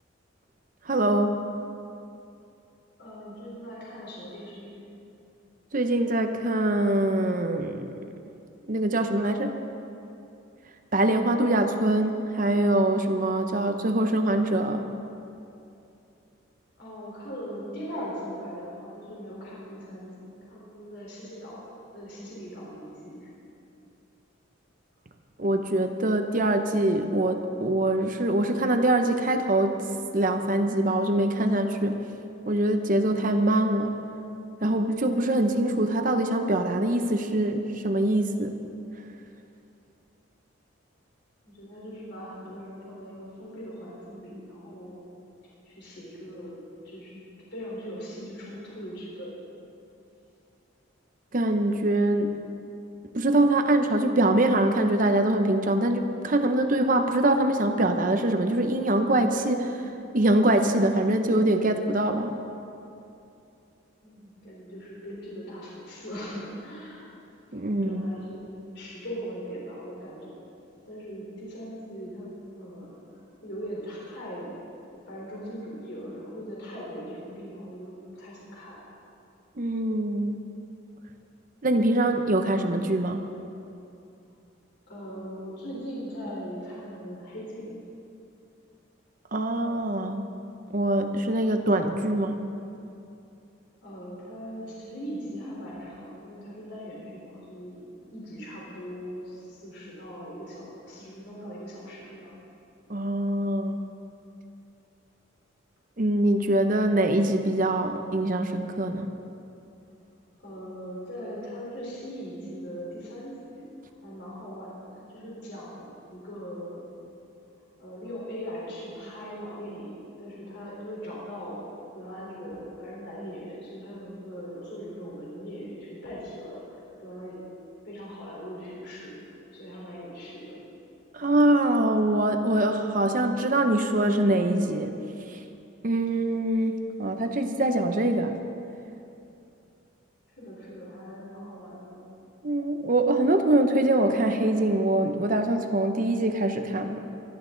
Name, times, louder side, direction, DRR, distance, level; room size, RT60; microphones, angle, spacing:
voice 1, 0.8-1.4 5.7-7.9 8.7-9.6 10.9-14.8 25.4-29.9 30.1-32.0 32.5-34.0 34.6-38.6 51.3-52.4 53.1-59.9 60.1-62.3 67.5-68.0 79.6-80.4 81.6-83.3 89.3-90.3 90.7-92.5 102.9-103.9 106.0-109.2 131.1-135.0 135.3-135.4 135.8-138.4 142.4-147.0, right 1 dB, 40° right, 6 dB, 0.8 m, -24 dB
voice 2, 3.0-4.9 16.8-21.7 21.9-23.3 41.5-45.1 45.6-46.6 46.8-49.4 64.0-67.1 67.8-70.4 70.9-74.5 75.1-78.8 84.9-87.8 93.8-102.3 110.4-113.6 114.0-116.8 117.8-121.7 121.9-127.4 127.8-129.1 129.5-130.6 140.4-142.0, equal, 55° left, -6 dB, 4.2 m, -40 dB
24.5 x 11.5 x 3.9 m, 2.7 s
head